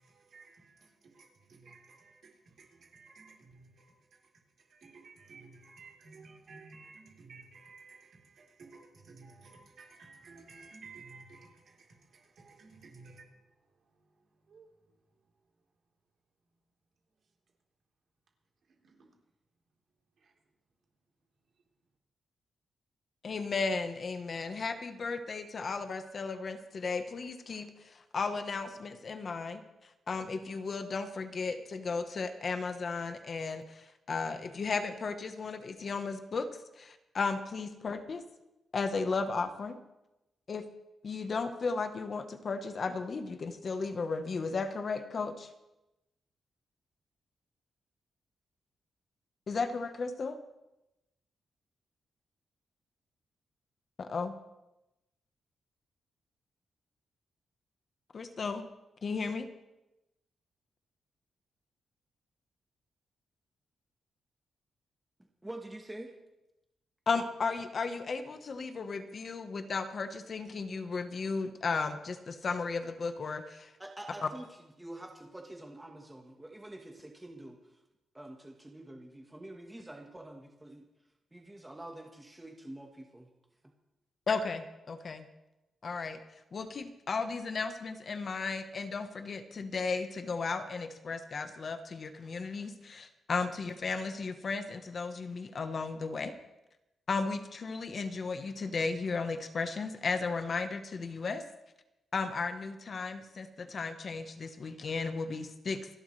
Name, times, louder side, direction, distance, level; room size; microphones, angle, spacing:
voice 1, 0.0-4.2 4.6-13.3 14.0-14.1 14.5-14.7 18.8-19.1 20.2-20.3, right 4 dB, 55° right, 3.6 m, -55 dB
voice 2, 23.2-29.6 30.1-36.5 36.8-38.2 38.7-39.8 40.5-40.7 41.0-45.5 49.5-50.4 54.0-54.3 58.1-58.7 59.0-59.5 67.1-73.7 84.3-85.2 85.8-86.2 86.5-96.3 97.1-101.4 102.1-105.8, left 4 dB, 40° left, 1.0 m, -35 dB
voice 3, 65.4-66.1 73.8-77.6 78.1-80.9 81.3-83.3, right 1 dB, 10° right, 1.3 m, -46 dB
28.0 x 11.5 x 3.2 m
wide cardioid pair, 145°, 0 cm